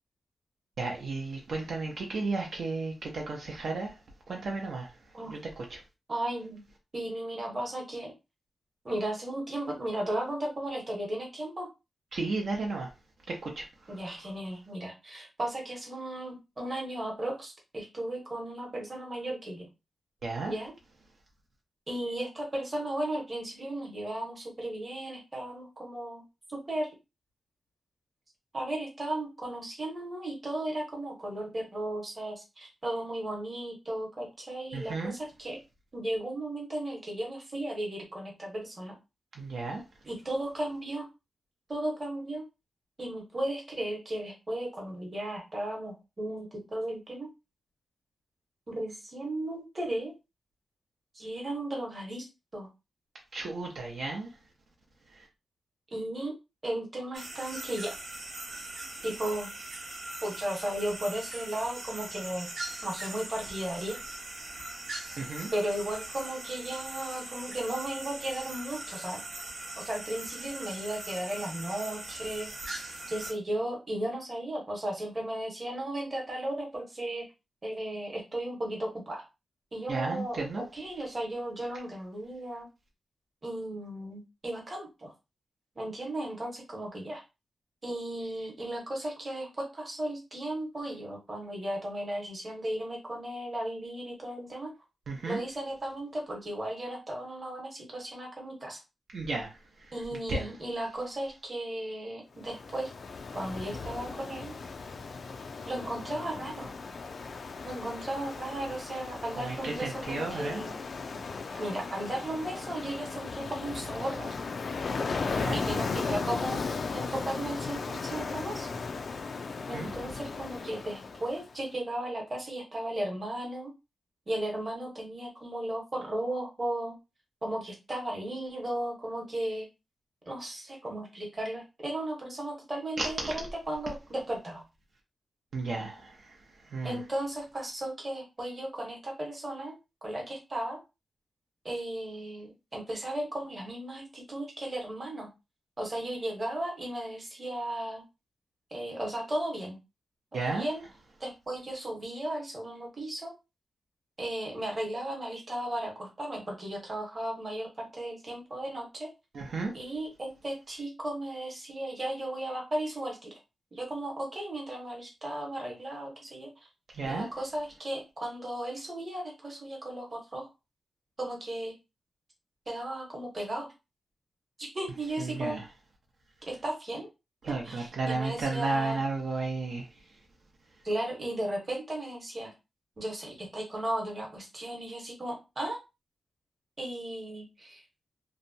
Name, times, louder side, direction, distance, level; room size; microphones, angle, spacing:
voice 1, 0.8-3.9 4.3-4.9 5.3-5.8 12.1-12.9 13.3-13.6 20.2-20.5 34.7-35.1 39.4-39.8 53.3-54.3 55.2-55.3 65.2-65.5 79.9-80.6 95.1-95.4 99.1-99.5 99.8-99.9 100.3-100.4 109.4-110.6 115.3-115.6 119.7-119.9 133.0-133.1 135.5-136.3 136.7-137.0 150.3-150.7 159.3-159.7 166.9-167.3 175.2-175.6 177.4-179.9, right 3 dB, 60° right, 0.6 m, -33 dB
voice 2, 6.1-6.6 6.9-8.1 8.8-11.7 13.9-19.7 20.4-20.7 21.9-26.2 26.5-26.9 28.5-35.6 35.9-38.9 40.0-41.1 41.7-42.4 43.0-47.3 48.7-50.1 51.1-52.3 52.5-52.7 55.9-56.3 56.6-58.0 59.0-59.5 60.2-62.5 62.8-64.0 65.5-69.2 69.8-77.2 77.6-79.2 79.7-82.7 83.4-85.1 85.8-87.2 87.8-94.7 95.2-98.8 99.9-102.9 103.3-104.5 105.6-106.7 107.6-110.8 111.6-114.3 115.5-116.6 116.9-118.8 119.7-123.7 124.3-126.9 127.4-129.7 130.3-134.6 136.8-140.8 141.6-145.3 145.8-148.0 148.7-149.8 150.3-150.8 151.2-153.3 154.2-159.1 159.7-163.3 163.7-166.5 167.1-170.5 171.2-171.7 172.7-173.7 174.6-175.6 176.5-177.1 177.6-179.0 180.8-182.5 183.0-185.8 186.8-187.8, right 1 dB, 25° right, 1.0 m, -35 dB
sound 1, 57.1-73.3, right 2 dB, 80° right, 0.9 m, -41 dB
Ocean, 102.4-121.5, left 4 dB, 50° left, 0.3 m, -36 dB
2.8 x 2.2 x 2.6 m
wide cardioid pair, 150°, 0 cm